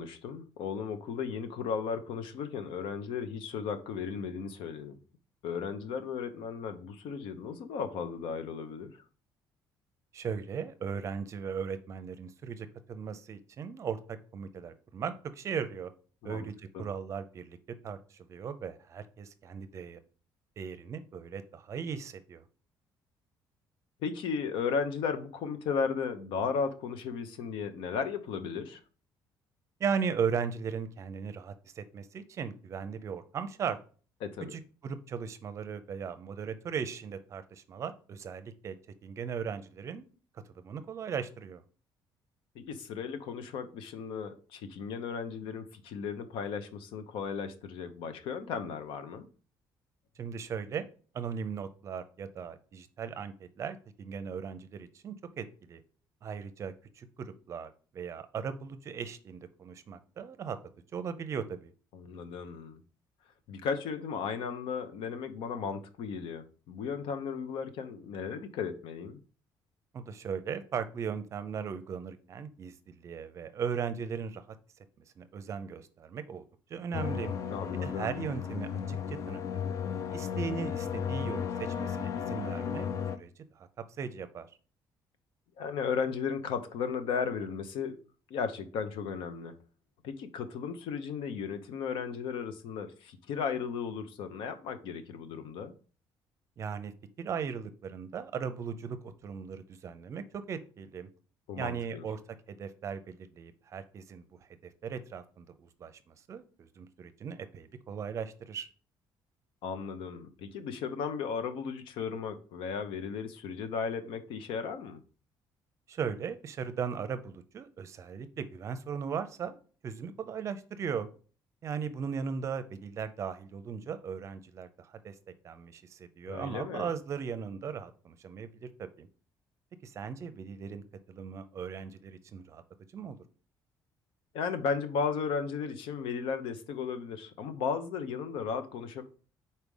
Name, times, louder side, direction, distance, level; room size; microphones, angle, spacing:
voice 1, 0.0-5.0 5.4-8.9 16.2-16.5 16.7-16.8 24.0-28.8 34.2-34.5 42.5-49.3 61.9-62.8 63.5-69.2 77.5-78.2 85.6-88.0 88.3-89.5 90.0-95.7 101.5-102.0 109.6-115.0 126.3-126.9 134.3-139.0, left 6 dB, 85° left, 0.8 m, -35 dB
voice 2, 10.1-15.9 16.2-17.6 17.8-20.0 20.6-22.4 29.8-33.8 34.5-38.8 39.0-40.0 40.5-41.6 50.2-50.9 51.1-55.8 56.2-60.6 60.9-61.7 69.9-74.4 75.2-76.4 76.7-77.3 77.8-79.4 80.1-83.7 84.0-84.5 96.6-96.9 97.2-101.1 101.6-102.2 102.5-104.2 104.6-108.7 115.9-119.6 119.8-121.1 121.6-125.1 125.4-129.1 129.8-130.8 131.1-132.6 132.9-133.2, right 6 dB, 35° right, 0.5 m, -38 dB
sound 1, 76.9-83.2, left 7 dB, 40° left, 0.4 m, -34 dB
4.8 x 4.3 x 5.4 m
cardioid pair, 175°, 9 cm